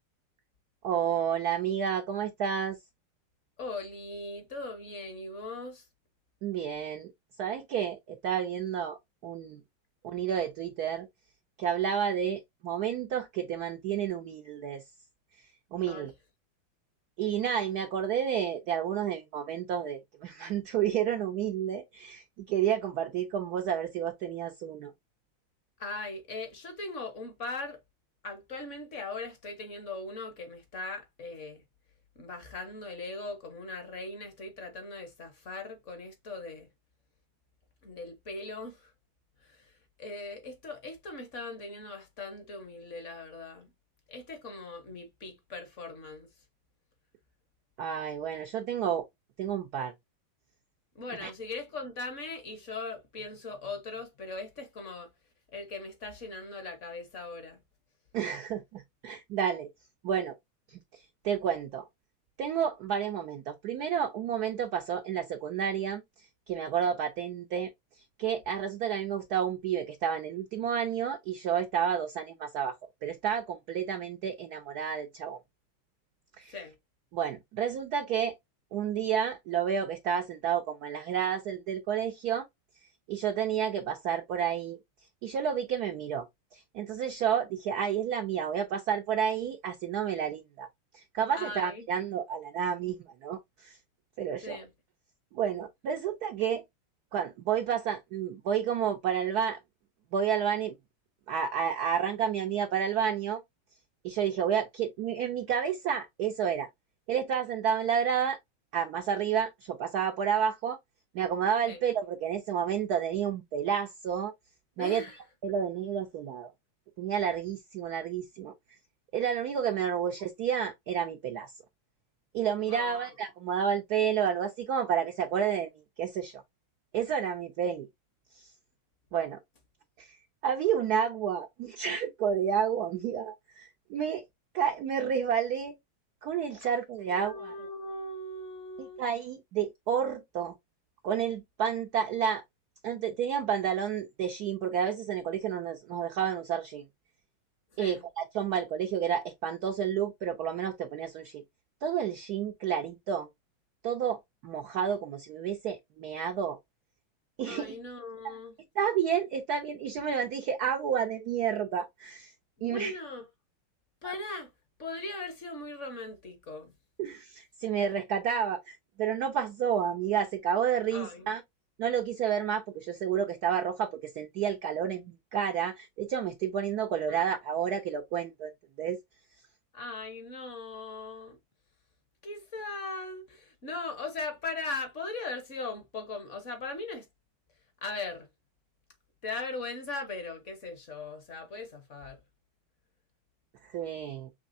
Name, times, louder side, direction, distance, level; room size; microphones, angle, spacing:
voice 1, 0.8-2.8 6.4-7.1 7.4-9.6 10.0-11.1 11.6-14.8 15.7-16.1 17.2-24.9 47.8-49.0 49.4-49.9 51.2-51.3 58.1-59.7 60.0-60.4 60.7-61.9 62.4-66.0 66.5-67.7 68.2-72.8 73.0-75.4 76.4-76.6 77.1-78.3 78.7-82.5 83.1-84.8 85.2-86.3 86.5-90.7 90.9-93.8 94.2-94.6 95.3-96.6 97.1-99.6 100.1-100.7 101.3-103.4 104.0-106.7 107.1-108.4 108.7-110.8 111.1-114.3 114.8-115.0 115.4-116.5 117.0-118.5 119.1-121.5 122.3-125.7 126.0-126.4 126.9-127.9 128.3-128.5 129.1-129.4 130.0-130.2 130.4-134.3 134.5-135.8 136.2-137.5 138.8-140.5 141.0-142.4 142.8-146.8 147.8-151.4 151.8-153.3 153.8-156.6 157.4-157.8 158.2-158.4 158.8-162.3 162.6-162.9 164.0-164.1 167.0-171.4 171.8-178.5 178.8-179.0 193.7-194.3, right 8 dB, 70° right, 0.9 m, -30 dB
voice 2, 3.6-5.9 15.9-16.1 25.8-27.8 28.2-31.6 32.2-36.7 37.8-38.9 39.4-39.7 40.0-43.7 44.1-46.3 50.9-55.1 55.5-57.6 76.5-76.7 91.3-91.9 94.4-94.7 111.6-111.8 114.8-115.2 122.7-123.1 136.6-136.7 137.0-139.0 147.7-148.0 157.5-158.6 162.6-163.2 164.0-164.5 164.8-166.7 170.9-171.3 177.1-177.2 179.7-181.4 182.2-187.1 187.8-188.3 189.2-192.2, left 3 dB, 45° left, 1.1 m, -39 dB
6.3 x 3.2 x 2.5 m
omnidirectional pair, 2.4 m